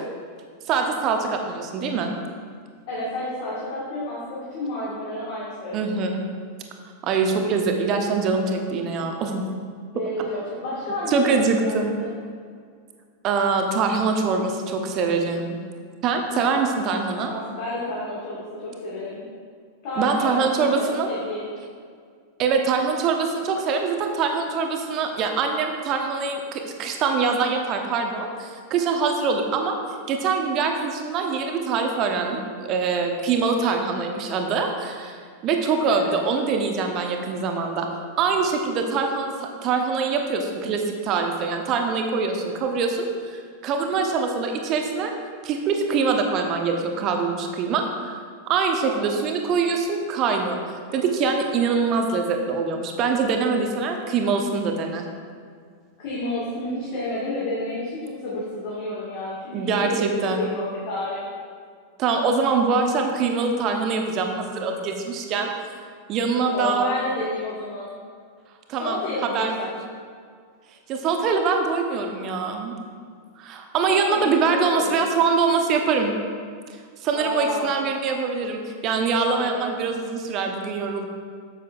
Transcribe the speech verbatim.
Sadece salça katmıyorsun değil mi? Evet, sadece salça katmıyorum. Aslında bütün malzemeleri aynı söylüyorum. Hı hı. Ay çok lezzetli. Gerçekten canım çekti yine ya. Çok acıktım. Aa, tarhana çorbası çok severim. Sen sever misin tarhana? Ben tarhana çorbası çok severim. Tarhana ben tarhana çorbasını... Evet, tarhana çorbasını çok severim. Zaten tarhana çorbasını... Yani annem tarhanayı kıştan yazdan yapar pardon. Kışa hazır olur ama geçen gün bir arkadaşımdan yeni bir tarif öğrendim. Ee, kıymalı tarhanaymış adı. Ve çok övdü. Onu deneyeceğim ben yakın zamanda. Aynı şekilde tarhan, tarhanayı yapıyorsun klasik tarifte. Yani tarhanayı koyuyorsun, kavuruyorsun. Kavurma aşamasında içerisine pişmiş kıyma da koyman gerekiyor. Kavrulmuş kıyma. Aynı şekilde suyunu koyuyorsun, kaynıyor. Dedi ki yani inanılmaz lezzetli oluyormuş. Bence denemediysen kıymalısını da dene. Kıymalısını hiç denemedim ve denemek için çok sabırsızlanıyorum ya. Gerçekten. Tamam, o zaman bu akşam kıymalı tarhana yapacağım hazır adı geçmişken. Yanına da... Ben de deneyim o zaman. Tamam, haber ver. Ya salatayla ben doymuyorum ya. Ama yanına da biber dolması veya soğan dolması yaparım. Sanırım o ikisinden birini yapabilirim. Yani yağlama yapmak biraz uzun sürer, bugün yoruldum.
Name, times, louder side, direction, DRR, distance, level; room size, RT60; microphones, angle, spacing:
voice 1, 0.7-2.1 5.7-6.2 7.0-9.5 11.1-11.9 13.2-15.6 16.0-17.3 20.0-21.1 22.4-29.8 30.1-35.2 35.4-37.9 38.2-45.1 45.4-48.2 48.5-55.1 59.5-60.4 62.0-65.5 66.1-66.9 68.7-69.7 70.9-72.7 73.4-76.1 77.0-81.1, right 4 dB, 35° right, 3 dB, 0.9 m, -24 dB
voice 2, 2.9-6.0 9.9-12.1 16.3-19.2 19.8-21.5 35.8-36.1 48.8-49.3 56.0-61.2 66.5-67.9 68.8-69.8 73.9-74.2 74.5-75.1 77.1-77.8 79.4-79.7, left 1 dB, 50° left, -7 dB, 1.9 m, -31 dB
9.2 x 7.5 x 2.5 m, 2.1 s
figure-of-eight pair, 90°, 0 cm